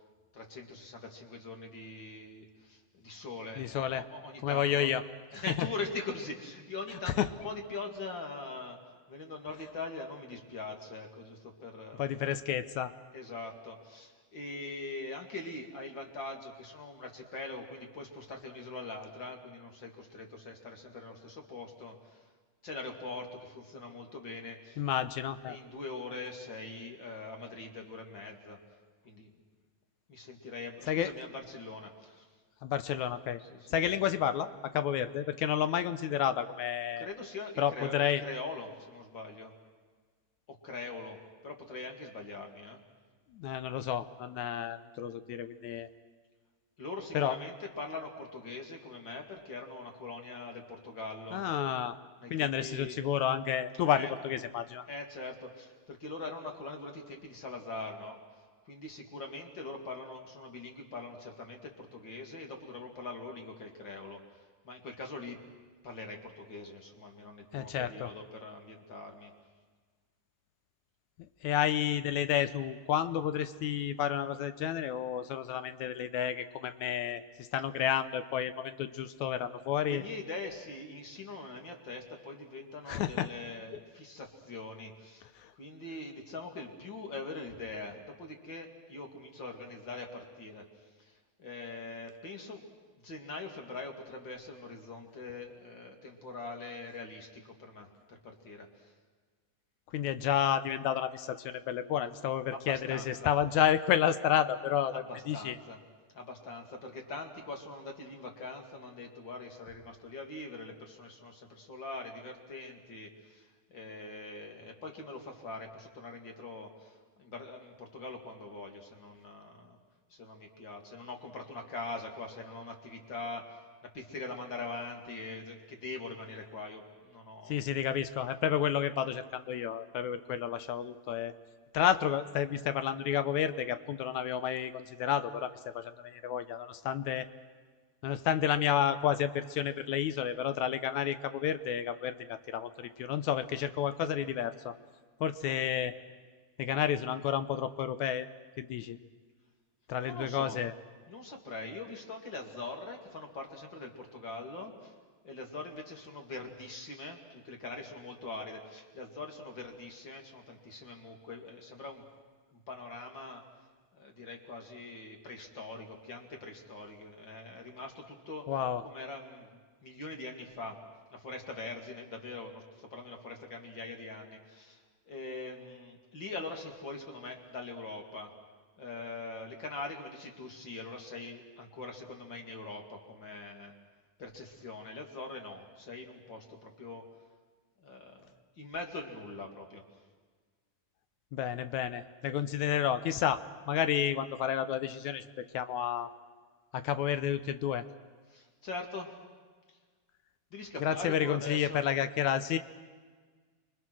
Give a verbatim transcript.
trecentosessantacinque giorni di, di sole, Di sole, o- ogni come voglio tanto, io. tu vorresti così, io ogni tanto un po' di pioggia venendo al nord Italia non mi dispiace, ecco, giusto Un po' per... di freschezza. Esatto. E anche lì hai il vantaggio che sono un arcipelago, quindi puoi spostarti da un'isola all'altra, quindi non sei costretto sai, a stare sempre nello stesso posto. C'è l'aeroporto che funziona molto bene Immagino. e eh. in due ore sei eh, a Madrid, due ore e mezza, quindi mi sentirei, a- Sai scusami, a che... Barcellona. A Barcellona, ok. Sì, sì. Sai che lingua si parla a Capo Verde? Perché non l'ho mai considerata come... Credo sia il, Però crea- il potrei... creolo, se non sbaglio, o creolo, però potrei anche sbagliarmi, eh. eh, non lo so, non, eh, non te lo so dire, quindi... Loro Però... sicuramente parlano portoghese come me perché erano una colonia del Portogallo Ah, ai quindi andresti sul tempi... sicuro anche... Tu parli Eh, portoghese, immagino. eh, certo, perché loro erano una colonia durante i tempi di Salazar, no? Quindi sicuramente loro parlano, sono bilingui, parlano certamente il portoghese e dopo dovrebbero parlare la loro lingua che è il creolo. Ma in quel caso lì parlerei portoghese, insomma, almeno nel Eh, primo certo. periodo per ambientarmi. E hai delle idee su quando potresti fare una cosa del genere o sono solamente delle idee che come me si stanno creando e poi al momento giusto verranno Le fuori? mie idee si insinuano nella mia testa, poi diventano delle fissazioni. Quindi diciamo che il più è avere l'idea, dopodiché io comincio a organizzare e a partire. Eh, penso gennaio-febbraio potrebbe essere un orizzonte eh, temporale realistico per me, per partire. Quindi è già diventata una fissazione bella e buona. Ti stavo per chiedere se Abbastanza. stava già in quella strada, però da come dici, Abbastanza, abbastanza, perché tanti qua sono andati lì in vacanza, mi hanno detto, guarda, io sarei rimasto lì a vivere, le persone sono sempre solari, divertenti, eh, e poi chi me lo fa fare? Posso tornare indietro in, Bar- in Portogallo quando voglio, se non, eh, se non mi piace. Non ho comprato una casa qua, sai, non ho un'attività, una pizzeria da mandare avanti, eh, che devo rimanere qua, io non sì, ho... sì, ti capisco. È proprio quello che vado cercando io. È proprio per quello ho lasciato tutto. E... Tra l'altro, stai- mi stai parlando di Capo Verde, che appunto non avevo mai considerato, però mi stai facendo venire voglia, nonostante, nonostante la mia quasi avversione per le isole, però tra le Canarie e Capo Verde, Capo Verde mi attira molto di più. Non so perché cerco qualcosa di diverso. Forse le Canarie sono ancora un po' troppo europee? Che dici? Tra le Non lo due so, cose. non saprei. Io ho visto anche le Azzorre che fanno parte sempre del Portogallo e le Azzorre invece sono verdissime, perché le Canarie sono molto aride. Le Azzorre sono verdissime, ci sono tantissime mucche, eh, sembra un, un panorama eh, direi quasi preistorico, piante preistoriche. È rimasto tutto Wow. come era mm, milioni di anni fa, una foresta vergine, davvero, non sto parlando di una foresta che ha migliaia di anni. Ehm, lì allora sei fuori, secondo me, dall'Europa. Eh, le Canarie, come dici tu, sì, allora sei ancora, secondo me, in Europa come percezione. Le Azzorre no, sei in un posto proprio eh, in mezzo al nulla proprio. Bene, bene, le considererò. Chissà, magari quando farai la tua decisione ci becchiamo a, a Capoverde tutti e due. Certo, devi Grazie scappare per i tu consigli e per adesso. la chiacchierata. Sì,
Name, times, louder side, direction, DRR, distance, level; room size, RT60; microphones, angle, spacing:
voice 1, 0.3-4.9 5.3-8.8 9.1-12.1 13.1-22.2 22.6-24.8 25.5-28.6 29.0-29.4 30.1-32.2 33.4-33.8 37.0-39.5 40.5-41.2 41.4-42.8 46.8-51.4 52.2-53.0 53.8-54.1 54.9-58.2 58.7-64.2 64.6-65.4 65.8-69.3 79.8-85.3 85.6-90.6 91.0-92.6 93.0-98.9 102.5-103.3 104.9-105.8 106.1-119.8 120.1-123.5 123.9-127.6 150.0-150.6 151.1-154.9 155.2-162.0 162.5-163.4 163.9-168.5 168.8-170.8 171.1-178.3 178.8-183.7 184.2-187.1 187.8-189.8 198.3-199.1 200.5-201.9, left 3 dB, 35° left, 3 dB, 2.8 m, -43 dB
voice 2, 3.6-4.0 4.4-5.0 5.6-5.7 7.2-7.3 12.0-12.9 24.8-25.6 30.9-31.1 32.6-33.4 33.7-37.1 37.6-38.2 43.3-45.9 47.1-47.4 51.3-52.0 52.3-54.8 67.5-68.1 71.4-77.2 77.5-80.0 82.9-83.3 99.9-105.6 127.5-131.3 131.7-137.3 138.0-144.7 145.2-145.9 146.6-148.3 148.6-149.0 149.9-150.7 168.5-168.8 191.3-193.4 193.7-195.3 195.5-196.1 196.7-197.8 200.8-202.6, left 10 dB, 70° left, 12 dB, 2.1 m, -31 dB
29.5 x 24.5 x 6.2 m, 1.5 s
omnidirectional pair, 3.7 m